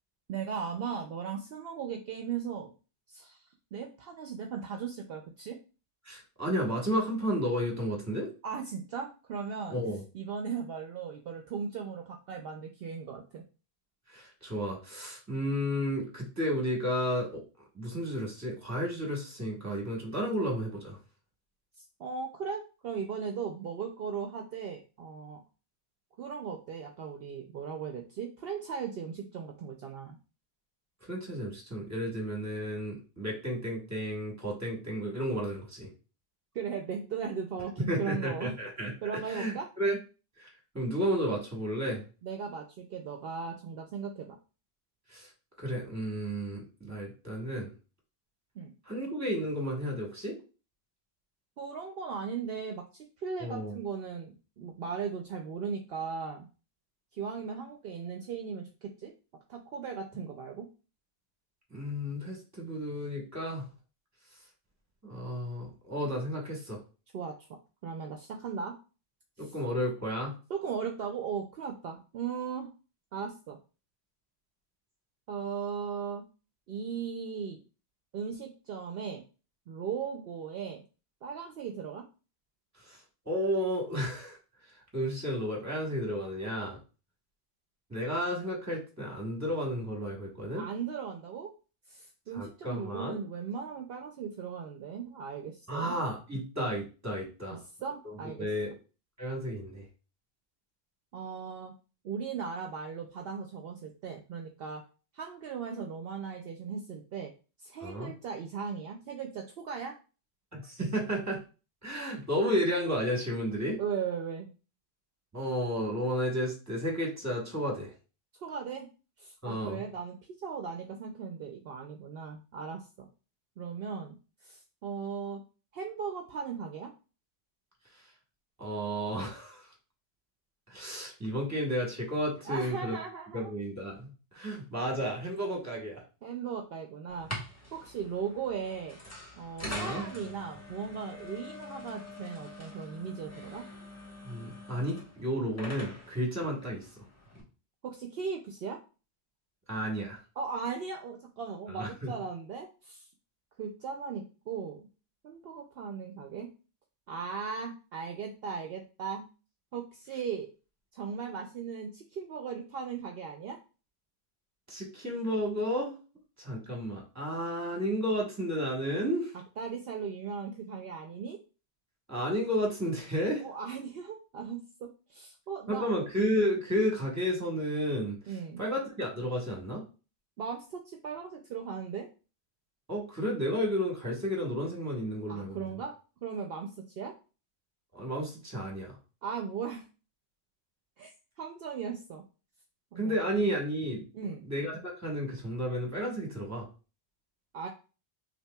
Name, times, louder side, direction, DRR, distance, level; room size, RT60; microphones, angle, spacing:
voice 1, 0.3-2.7 3.1-3.4 3.7-5.6 8.4-9.8 10.1-13.4 22.0-25.4 26.2-30.2 36.5-38.5 39.0-39.7 42.2-44.4 48.5-48.7 51.6-56.5 57.1-59.1 59.5-60.7 67.1-68.8 69.4-69.5 70.5-72.7 73.1-73.6 75.3-76.2 76.7-77.6 78.1-79.2 79.7-80.8 81.2-82.0 90.5-91.5 91.9-95.9 97.8-98.5 101.1-101.7 102.0-104.8 105.1-107.3 107.6-109.9 113.8-114.5 118.4-118.9 119.2-120.2 120.4-123.1 123.6-124.2 124.4-125.4 125.7-126.9 132.5-133.5 136.2-137.3 137.7-139.0 139.4-143.6 147.8-148.8 150.4-153.1 153.6-154.8 155.2-156.5 157.1-159.3 159.7-160.5 160.9-163.6 169.6-171.4 173.4-175.9 178.3-178.6 180.4-182.1 185.3-185.9 186.2-187.1 189.2-189.8 191.0-191.1 191.4-192.2 192.9-193.3 194.1-194.5 197.5-197.7, right 6 dB, 65° right, 3 dB, 0.7 m, -37 dB
voice 2, 6.0-8.3 9.7-10.0 14.1-17.4 17.7-21.0 31.0-35.9 37.8-40.0 40.4-40.5 40.7-42.1 45.1-45.3 45.6-47.7 48.9-50.4 53.4-53.8 61.7-63.7 65.0-66.8 69.4-70.3 82.8-83.0 83.2-84.4 84.9-86.8 87.9-90.6 92.3-93.2 95.7-97.6 98.4-98.7 99.2-99.9 107.8-108.1 110.5-111.4 111.8-113.8 115.3-117.9 119.4-119.8 128.6-129.7 130.7-133.0 133.3-136.0 139.6-140.1 144.2-146.9 149.7-150.2 151.7-152.1 164.7-165.9 166.4-169.3 172.1-173.4 175.7-178.2 178.6-179.8 182.9-185.8 187.9-189.0 193.0-194.0 194.4-196.7, equal, 15° right, -1 dB, 1.2 m, -32 dB
sound 1, 137.1-147.4, left 1 dB, 15° left, 1.2 m, -44 dB
5.5 x 2.6 x 2.3 m, 0.33 s
omnidirectional pair, 1.1 m